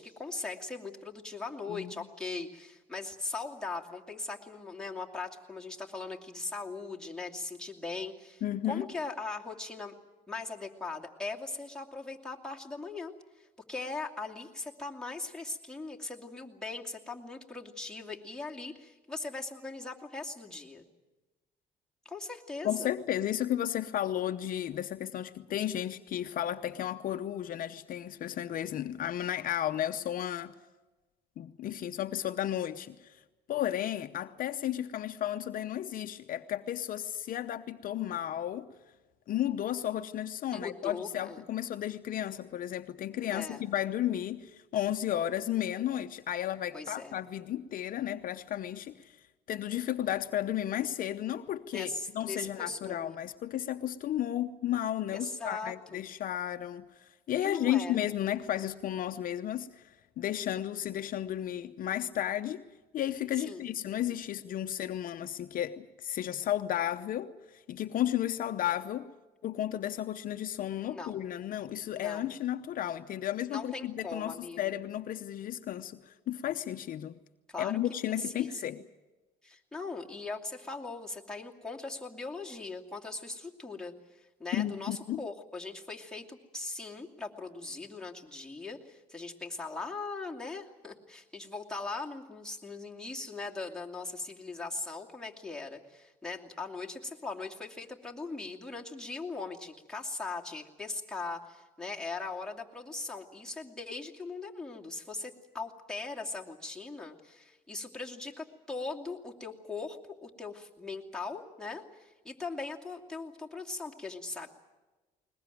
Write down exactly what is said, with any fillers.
que consegue ser muito produtiva à noite, ok, mas saudável, vamos pensar aqui numa, né, numa prática como a gente está falando aqui de saúde, né, de se sentir bem, uhum. como que a, a rotina mais adequada? É você já aproveitar a parte da manhã, porque é ali que você está mais fresquinha, que você dormiu bem, que você está muito produtiva, e é ali que você vai se organizar para o resto do dia. Com certeza. Com certeza. Isso que você falou de, dessa questão de que tem gente que fala até que é uma coruja, né? A gente tem a expressão em inglês, I'm a night owl, né? Eu sou uma, enfim, sou uma pessoa da noite. Porém, até cientificamente falando, isso daí não existe. É porque a pessoa se adaptou mal, mudou a sua rotina de sono. Aí pode ser algo que começou desde criança, por exemplo. Tem criança é. que vai dormir onze horas, meia-noite. Aí ela vai pois passar é. a vida inteira, né? Praticamente tendo dificuldades para dormir mais cedo, não porque esse, não seja natural, mas porque se acostumou mal, né? Os pais deixaram. E aí a não gente é. mesmo, né, que faz isso com nós mesmas, deixando, se deixando dormir mais tarde, e aí fica Sim. difícil. Não existe isso de um ser humano assim que, é, que seja saudável e que continue saudável por conta dessa rotina de sono noturna. Não, não isso não. é antinatural, entendeu? A mesma não coisa que dizer que o nosso amiga. cérebro não precisa de descanso. Não faz sentido. Claro é uma rotina que, que tem que ser. Não, e é o que você falou, você está indo contra a sua biologia, contra a sua estrutura, né, do nosso corpo. A gente foi feito, sim, para produzir durante o dia. Se a gente pensar lá, né, a gente voltar lá nos, nos inícios, né, da, da nossa civilização, como é que era? Né? A noite, é o que você falou, a noite foi feita para dormir. E durante o dia o homem tinha que caçar, tinha que pescar, né? Era a hora da produção. Isso é desde que o mundo é mundo. Se você altera essa rotina, isso prejudica todo o teu corpo, o teu mental, né? E também a tua, teu, tua produção, porque a gente sabe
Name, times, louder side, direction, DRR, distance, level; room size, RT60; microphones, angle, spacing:
voice 1, 0.0-8.4 8.7-9.9 10.3-20.8 22.0-22.9 40.5-41.4 43.3-43.6 46.7-47.1 51.7-53.1 55.1-56.0 57.4-58.0 63.3-63.7 70.7-71.2 71.9-72.3 73.5-74.7 77.5-78.7 79.4-114.5, left 3 dB, 5° left, -2 dB, 2.6 m, -40 dB
voice 2, 8.4-8.9 22.6-30.5 31.4-33.2 33.5-38.7 39.3-49.2 49.5-62.6 62.9-69.1 69.4-77.2 77.6-78.8 84.5-85.2, left 11 dB, 55° left, 9 dB, 0.8 m, -33 dB
21.5 x 20.5 x 9.2 m, 1.2 s
cardioid pair, 110°, 17 cm